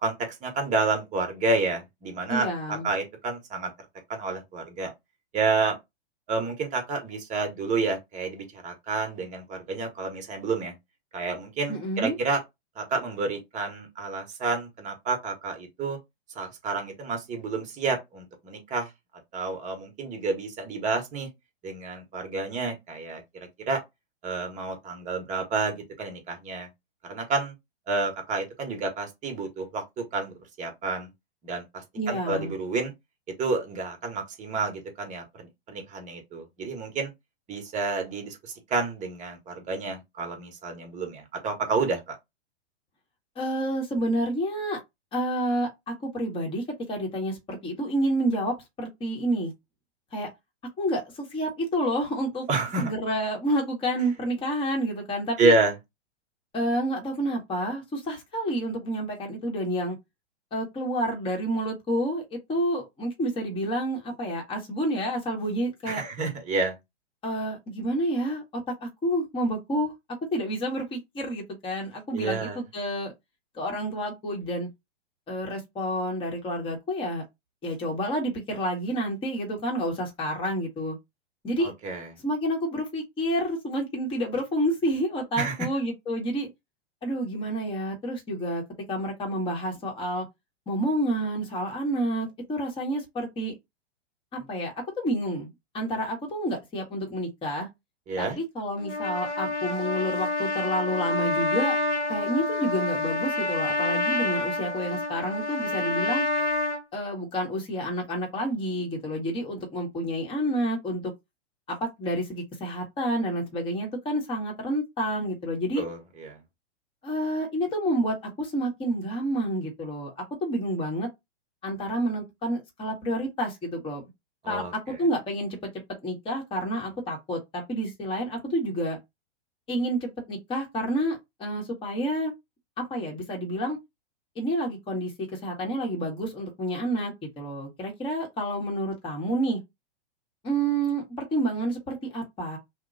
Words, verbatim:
konteksnya kan dalam keluarga ya, di mana Iya. Kakak itu kan sangat tertekan oleh keluarga. Ya, eee, mungkin Kakak bisa dulu ya kayak dibicarakan dengan keluarganya kalau misalnya belum ya. Kayak mungkin Mhm. kira-kira Kakak memberikan alasan kenapa Kakak itu saat sekarang itu masih belum siap untuk menikah atau, eee, mungkin juga bisa dibahas nih dengan keluarganya kayak kira-kira, eee, mau tanggal berapa gitu kan nikahnya. Karena kan, eee, Kakak itu kan juga pasti butuh waktu kan untuk persiapan dan pastikan kalau Iya. diburuin itu nggak akan maksimal gitu kan ya perni pernikahannya itu. Jadi mungkin bisa didiskusikan dengan keluarganya kalau misalnya belum ya, atau apakah udah, Kak? Eee, sebenarnya, eee, aku pribadi ketika ditanya seperti itu ingin menjawab seperti ini, kayak, "Aku nggak sesiap itu loh untuk segera melakukan pernikahan," gitu kan. Tapi, Iya. eee, nggak tahu kenapa susah sekali untuk menyampaikan itu dan yang, eee, keluar dari mulutku itu mungkin bisa dibilang apa ya, asbun ya, asal bunyi kayak, Iya. eee, "Gimana ya, otak aku membeku, aku tidak bisa berpikir," gitu kan. Aku bilang itu Iya. ke ke orang tuaku dan, eee, respon dari keluargaku ya, "Ya cobalah dipikir lagi nanti," gitu kan, "nggak usah sekarang," gitu. Jadi Oke. semakin aku berpikir, semakin tidak berfungsi otakku gitu. Jadi, aduh gimana ya, terus juga ketika mereka membahas soal momongan, soal anak, itu rasanya seperti apa ya, aku tuh bingung, antara aku tuh nggak siap untuk menikah, Iya. tapi kalau misal aku mengulur waktu terlalu lama juga, kayaknya itu juga nggak bagus gitu loh. Apalagi dengan usiaku yang sekarang itu bisa dibilang, eee, bukan usia anak-anak lagi gitu loh. Jadi untuk mempunyai anak, untuk apa, dari segi kesehatan dan lain sebagainya itu kan sangat rentan gitu loh. Jadi, Betul, iya. eee, ini tuh membuat aku semakin gamang gitu loh. Aku tuh bingung banget antara menentukan skala prioritas gitu loh. Kal aku tuh Oke. nggak pengen cepet-cepet nikah karena aku takut, tapi di sisi lain aku tuh juga ingin cepet nikah karena, eee, supaya apa ya, bisa dibilang ini lagi kondisi kesehatannya lagi bagus untuk punya anak gitu loh. Kira-kira kalau menurut kamu nih, mmm, pertimbangan seperti apa?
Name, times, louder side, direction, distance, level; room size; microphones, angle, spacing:
voice 1, 0.0-3.7 4.1-4.9 5.3-5.8 6.3-10.7 11.1-12.4 12.8-16.0 16.3-18.9 19.3-21.3 21.6-23.8 24.2-26.7 27.1-27.5 27.9-29.8 30.1-31.1 31.4-32.9 33.4-37.1 37.5-42.1 52.5-52.9 55.4-55.7 65.9-66.8 72.1-72.6 81.6-82.1 85.4-85.6 98.1-98.4 115.8-116.4 124.4-125.0, right 3 dB, 20° right, 1.0 m, -29 dB
voice 2, 2.3-2.9 11.7-12.2 31.9-32.5 43.4-44.8 45.1-49.5 50.1-50.3 50.8-52.5 52.8-55.6 56.5-60.0 60.5-66.0 67.2-68.4 68.8-69.9 70.3-73.1 73.5-74.7 75.3-77.2 77.6-81.0 81.4-81.7 82.2-86.5 87.0-88.6 88.9-90.3 90.7-93.5 94.3-95.5 95.7-97.7 98.2-101.8 102.1-106.2 106.9-111.1 111.7-115.8 117.0-120.1 120.4-121.1 121.6-124.0 124.5-125.7 126.0-129.0 129.7-132.3 132.8-133.8 134.4-139.6 140.4-142.6, right 1 dB, 15° left, 1.0 m, -29 dB
Trumpet, 98.8-106.8, left 2 dB, 90° left, 1.3 m, -28 dB
2.9 x 2.1 x 3.8 m
hypercardioid pair, 130°, 34 cm